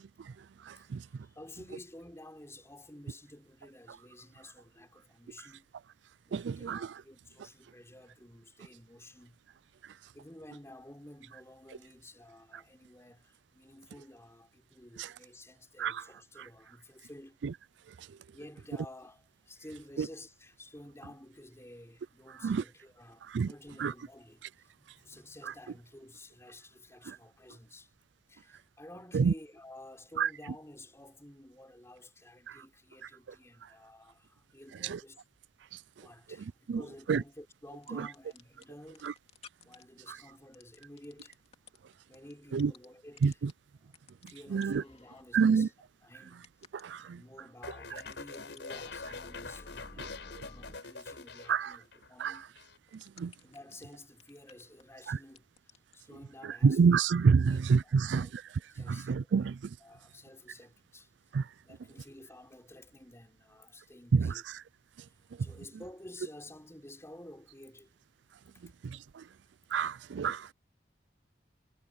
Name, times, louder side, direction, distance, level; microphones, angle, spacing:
voice 1, 0.7-1.0 6.3-6.9 15.8-16.0 22.4-22.6 23.3-23.5 23.8-23.9 29.1-29.3 30.2-30.3 32.5-32.6 34.9-35.0 36.7-36.8 37.1-37.2 42.5-42.7 43.2-43.3 44.5-44.8 45.3-45.7 46.8-47.2 51.5-51.7 52.2-52.4 53.2-53.3 55.1-55.2 56.6-58.3 58.9-59.6 61.3-61.4 64.1-64.3 68.8-69.2 69.7-70.5, right 5 dB, 75° right, 0.4 m, -27 dB
voice 2, 1.2-5.7 6.3-9.4 10.1-17.4 18.3-27.9 28.3-35.2 36.0-39.1 39.6-41.4 42.1-43.4 43.8-43.9 44.3-45.7 46.0-46.5 46.8-52.5 53.4-57.0 57.4-58.3 58.6-59.5 59.8-61.1 61.6-64.4 65.0-68.0, left 1 dB, 15° left, 5.5 m, -52 dB
sound 1, 37.8-38.6 38.9-39.8 40.1-40.2 40.5-42.9 43.2-43.5 43.9-45.2 46.4-47.0 48.0-50.8 52.9-55.0 55.4-55.9, left 3 dB, 35° left, 2.3 m, -52 dB
sound 2, 47.6-52.1 52.3-52.8, left 4 dB, 85° left, 5.1 m, -44 dB
head